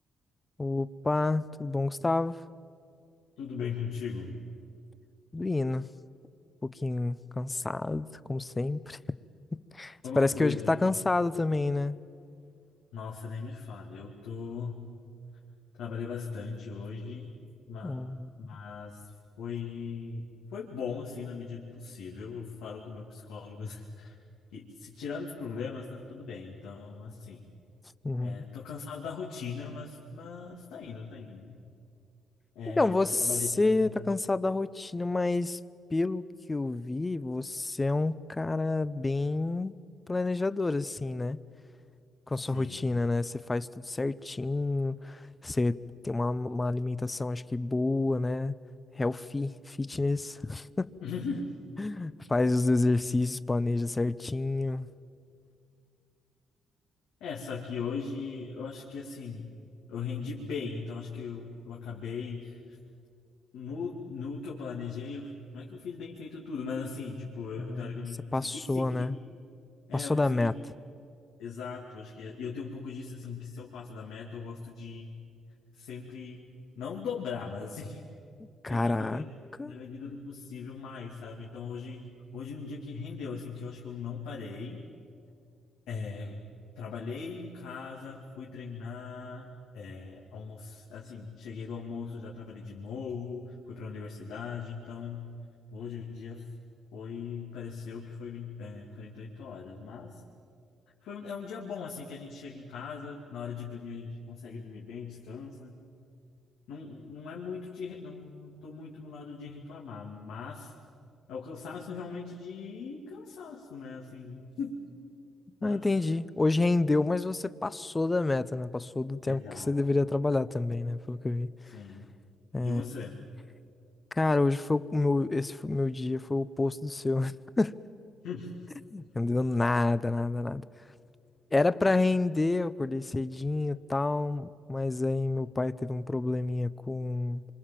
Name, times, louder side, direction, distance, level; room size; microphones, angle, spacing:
voice 1, 0.6-2.4 5.3-5.9 6.6-9.0 9.5-12.0 17.8-18.3 28.0-28.4 32.8-33.3 33.6-35.6 35.9-39.8 40.1-41.4 42.3-48.5 48.9-50.9 51.8-54.9 67.6-68.1 68.3-69.1 69.9-70.5 78.6-79.3 79.6-79.7 115.6-121.5 122.5-122.9 124.2-127.8 128.9-130.6 131.5-137.5, left 2 dB, 20° left, 0.7 m, -29 dB
voice 2, 3.4-4.3 10.0-10.8 11.3-11.5 12.9-14.8 15.8-17.4 17.7-18.0 18.4-19.1 19.4-24.1 24.5-27.5 28.2-31.6 32.5-33.9 42.4-42.9 51.0-51.5 57.2-59.5 59.9-62.8 63.5-69.2 69.9-70.5 71.4-75.1 75.7-76.5 76.8-78.0 78.7-79.3 79.6-84.8 85.9-86.4 86.8-95.3 95.7-96.5 96.9-100.2 101.0-105.7 106.7-110.7 111.3-114.8 115.6-115.9 119.3-119.7 121.7-122.1 122.6-123.2 128.2-128.7, left 5 dB, 90° left, 2.6 m, -39 dB
26.5 x 25.0 x 7.5 m
cardioid pair, 90°, 0 cm